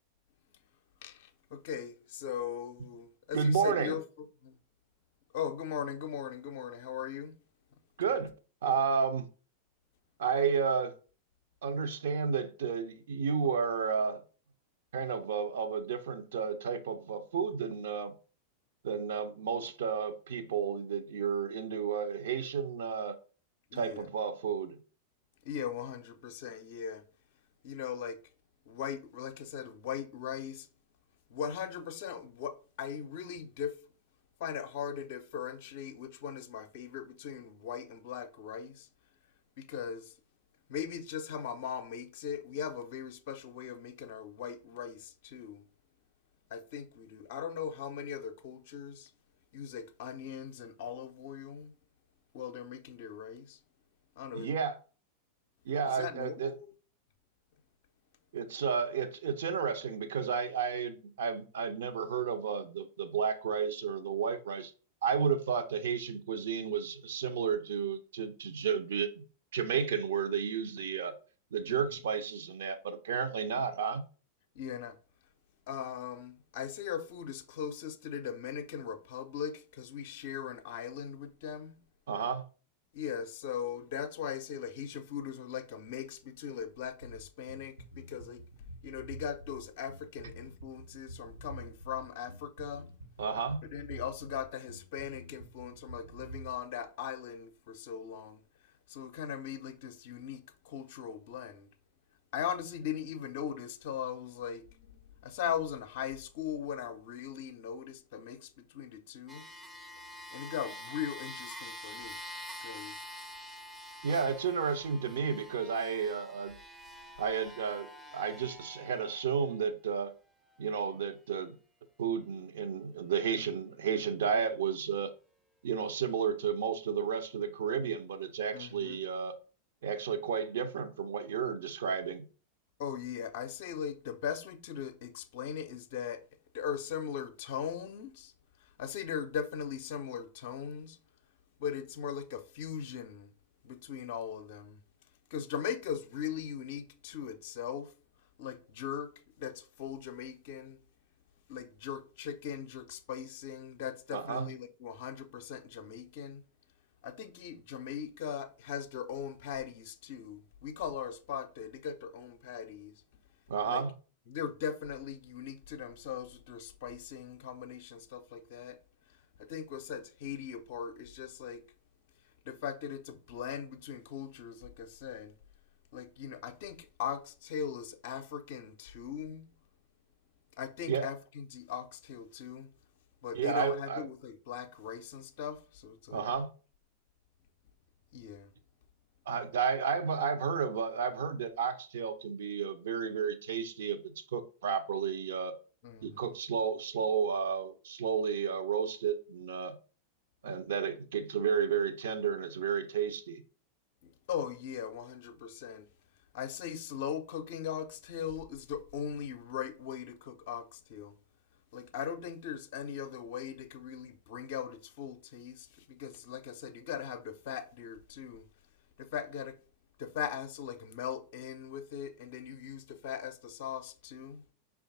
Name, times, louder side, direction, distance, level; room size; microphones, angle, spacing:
voice 1, 1.0-4.6 5.3-7.3 23.7-24.1 25.4-27.0 27.6-28.2 28.7-30.7 31.3-33.8 34.4-38.9 39.6-40.2 40.7-45.6 46.5-49.1 49.5-51.7 52.3-53.6 54.2-54.5 55.9-56.7 71.7-71.9 74.5-75.0 75.7-81.8 82.9-92.9 93.7-98.4 98.9-101.7 102.3-109.4 110.3-112.2 112.6-113.0 128.5-129.0 132.8-136.2 136.5-138.3 138.6-141.0 141.6-143.3 143.6-144.8 145.3-147.9 148.4-149.1 149.4-150.8 151.5-156.4 157.0-162.9 163.6-163.9 164.3-168.8 169.1-171.6 172.4-175.3 175.9-179.5 180.6-182.7 183.2-186.2 188.1-188.5 195.8-196.3 204.0-205.9 206.3-211.1 211.7-218.5 219.0-219.6 220.0-224.4, left 8 dB, 50° left, 0.5 m, -39 dB
voice 2, 3.3-4.0 8.0-8.3 8.6-9.3 10.2-10.9 11.6-14.2 14.9-18.1 18.8-23.2 23.7-24.8 54.3-54.8 55.7-56.5 58.3-64.7 65.0-69.2 69.5-71.1 71.5-74.0 82.1-82.4 93.2-93.6 114.0-116.6 117.2-117.9 118.1-120.1 120.6-121.5 122.0-125.1 125.6-129.3 129.8-132.3 154.1-154.5 163.5-163.9 180.9-181.0 183.3-184.0 186.1-186.5 189.3-195.5 196.0-199.8 200.4-203.4, right 6 dB, 60° right, 0.5 m, -32 dB
Bass guitar, 87.0-96.6, right 1 dB, 85° right, 1.2 m, -48 dB
sound 1, 109.3-119.7 120.5-120.6, equal, ahead, 0.4 m, -47 dB
5.0 x 2.4 x 3.7 m
figure-of-eight pair, 90°, 0 cm